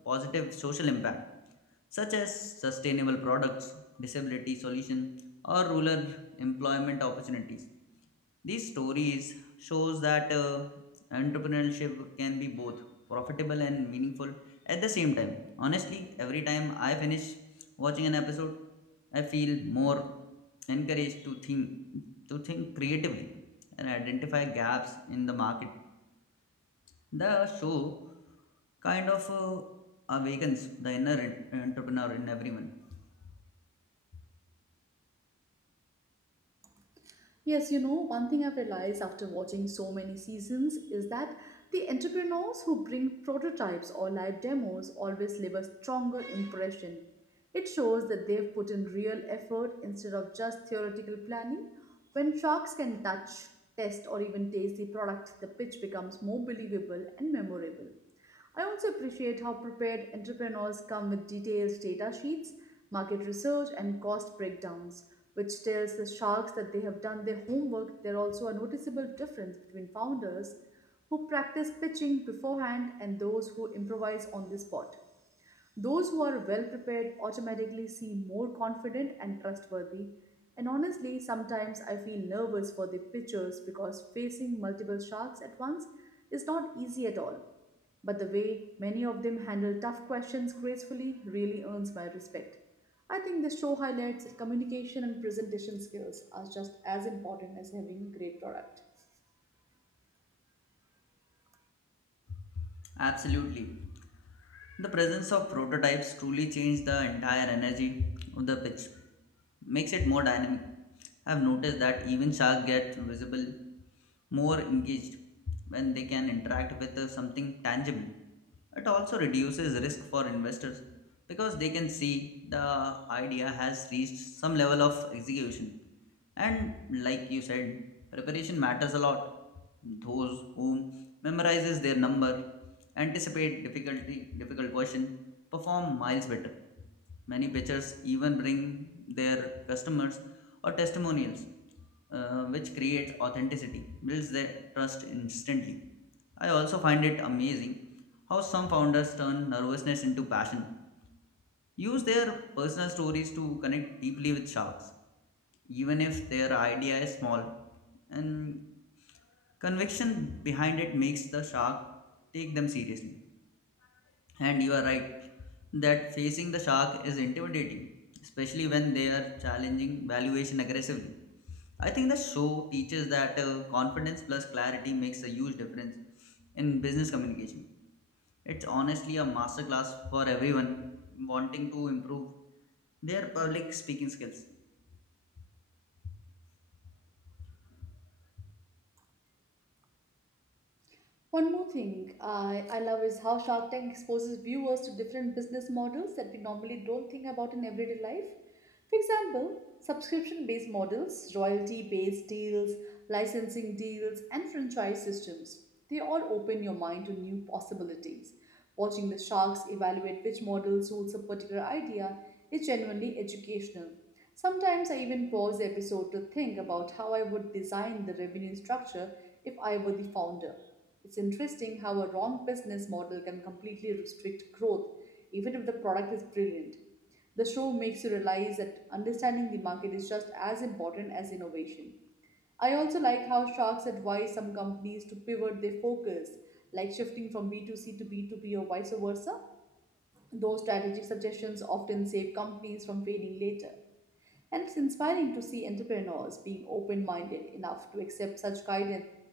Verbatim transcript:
positive social impact, such as sustainable products, disability solution, or rural employment opportunities. These stories shows that uh, entrepreneurship can be both profitable and meaningful at the same time. Honestly, every time I finish watching an episode, I feel more encouraged to think to think creatively and identify gaps in the market. The show kind of uh, awakens the inner en- entrepreneur in everyone. Yes, you know, one thing I've realized after watching so many seasons is that the entrepreneurs who bring prototypes or live demos always leave a stronger impression. It shows that they've put in real effort instead of just theoretical planning. When sharks can touch, test, or even taste the product, the pitch becomes more believable and memorable. I also appreciate how prepared entrepreneurs come with detailed data sheets, market research, and cost breakdowns, which tells the sharks that they have done their homework. There's also a noticeable difference between founders who practice pitching beforehand and those who improvise on the spot. Those who are well prepared automatically seem more confident and trustworthy. And honestly, sometimes I feel nervous for the pitchers because facing multiple sharks at once is not easy at all. But the way many of them handle tough questions gracefully really earns my respect. I think the show highlights that communication and presentation skills are just as important as having a great product. Absolutely. The presence of prototypes truly changed the entire energy of the pitch, makes it more dynamic. I've noticed that even sharks get visible, more engaged when they can interact with uh, something tangible. It also reduces risk for investors because they can see the idea has reached some level of execution. And like you said, preparation matters a lot. Those who memorizes their number, anticipate difficulty, difficult question, perform miles better. Many pitchers even bring their customers or testimonials, uh, which creates authenticity, builds their trust instantly. I also find it amazing how some founders turn nervousness into passion, use their personal stories to connect deeply with sharks, even if their idea is small, and conviction behind it makes the shark take them seriously. And you are right that facing the shark is intimidating, especially when they are challenging valuation aggressively. I think the show teaches that uh, confidence plus clarity makes a huge difference in business communication. It's honestly a masterclass for everyone wanting to improve their public speaking skills. One more thing I, I love is how Shark Tank exposes viewers to different business models that we normally don't think about in everyday life. For example, subscription based models, royalty based deals, licensing deals, and franchise systems. They all open your mind to new possibilities. Watching the sharks evaluate which model suits a particular idea is genuinely educational. Sometimes I even pause the episode to think about how I would design the revenue structure if I were the founder. It's interesting how a wrong business model can completely restrict growth, even if the product is brilliant. The show makes you realize that understanding the market is just as important as innovation. I also like how sharks advise some companies to pivot their focus, like shifting from B two C to B two B or vice versa. Those strategic suggestions often save companies from failing later. And it's inspiring to see entrepreneurs being open minded enough to accept such guidance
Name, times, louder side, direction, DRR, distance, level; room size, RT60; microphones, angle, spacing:
voice 1, 0.1-1.2 1.9-3.7 4.0-5.1 5.4-7.6 8.4-9.3 9.6-10.7 11.1-12.8 13.1-14.4 14.7-17.3 17.8-18.6 19.1-20.1 20.7-22.0 22.3-23.3 23.8-25.7 27.1-28.0 28.8-29.7 30.1-32.7 103.0-103.7 104.5-108.9 109.6-110.6 111.3-113.6 114.3-115.1 115.7-118.1 118.7-120.8 121.3-125.7 126.4-127.8 128.1-129.3 129.8-130.8 131.2-132.4 133.0-135.2 135.5-136.5 137.3-140.2 140.6-141.4 142.1-145.8 146.4-147.8 148.3-150.7 151.8-154.8 155.7-157.5 158.1-158.6 159.6-161.8 162.3-163.2 164.4-165.1 165.7-167.9 168.4-171.1 171.8-176.0 176.5-177.6 178.5-180.8 181.1-182.3 183.0-184.4, left 4 dB, 75° left, 9 dB, 0.6 m, -31 dB
voice 2, 37.5-47.0 47.5-51.7 52.1-53.5 53.8-57.9 58.3-62.5 62.9-64.9 65.4-70.5 71.1-74.9 75.5-80.1 80.6-85.8 86.3-87.4 88.0-92.5 93.1-98.6 191.3-198.3 198.9-199.6 199.9-205.6 205.9-208.2 208.5-212.2 212.5-213.9 214.4-219.1 219.4-220.5 221.1-224.9 225.3-226.7 227.4-231.9 232.6-236.3 236.7-239.4 240.3-243.8 244.5-249.0, right 1 dB, 15° right, 8 dB, 0.4 m, -34 dB
11.0 x 8.2 x 3.6 m, 1.0 s
head